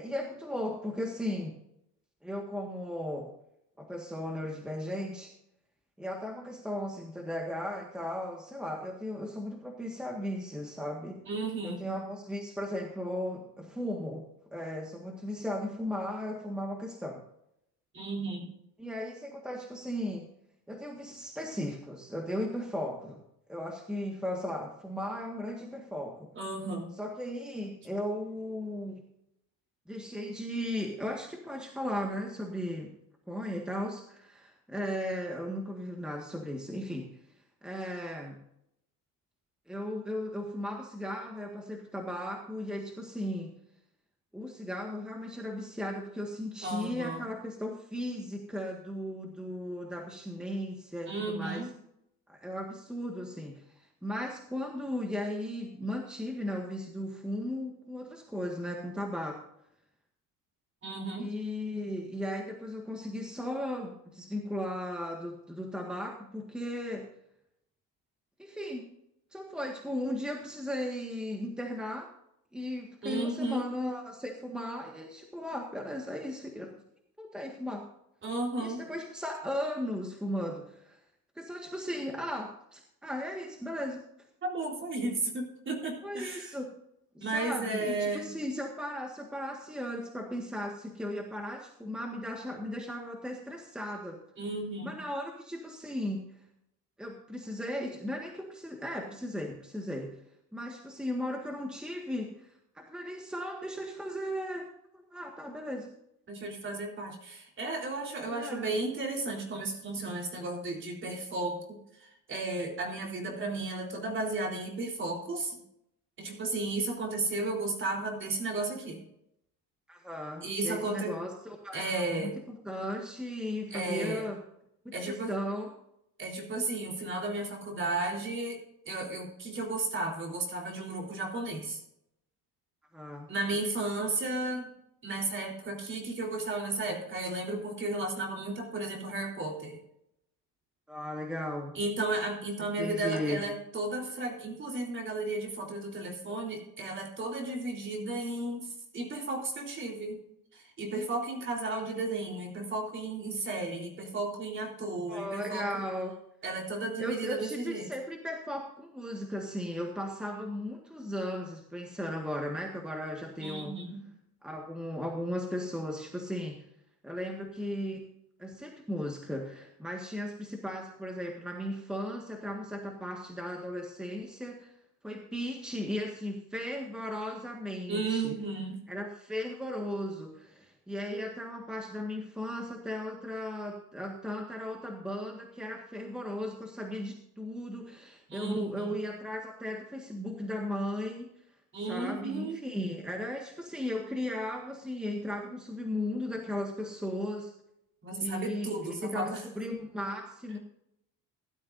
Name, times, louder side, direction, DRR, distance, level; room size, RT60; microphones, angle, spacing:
voice 1, 0.0-1.6 2.2-3.3 3.8-5.3 6.0-11.2 11.6-14.2 14.5-17.2 18.8-20.3 20.7-23.2 23.5-26.3 27.0-29.0 29.9-32.9 33.3-37.1 37.6-38.4 39.7-43.5 44.3-51.6 52.3-53.6 54.0-59.4 61.2-67.1 68.4-68.8 69.3-72.1 72.5-76.7 77.2-77.9 78.6-81.0 81.4-84.0 86.0-86.7 87.2-94.2 94.8-96.2 97.0-100.1 100.5-102.5 102.8-104.7 104.9-105.9 108.3-108.7 119.9-124.4 124.9-125.7 132.9-133.3 140.9-141.7 142.8-143.4 155.1-156.1 157.0-163.8 164.4-166.6 167.0-168.0 168.4-174.7 175.0-178.4 178.9-191.3 191.9-197.5 198.2-200.6, left 1 dB, 5° right, 0 dB, 1.7 m, -36 dB
voice 2, 11.3-11.9 17.9-18.5 26.4-26.9 46.6-47.3 51.1-51.7 60.8-61.3 73.0-73.7 78.2-78.9 84.4-86.5 87.2-88.4 94.4-95.0 106.3-115.6 116.2-119.0 120.4-121.2 121.7-122.3 123.7-124.3 124.9-125.3 126.2-128.6 128.9-131.8 133.3-134.7 135.0-139.8 141.7-150.2 150.5-155.8 156.4-157.9 163.4-164.0 177.9-178.8 188.3-189.0 191.7-192.6 198.0-199.4, right 2 dB, 35° right, 1 dB, 3.9 m, -34 dB
16.5 x 12.5 x 2.7 m, 0.78 s
cardioid pair, 135°, 34 cm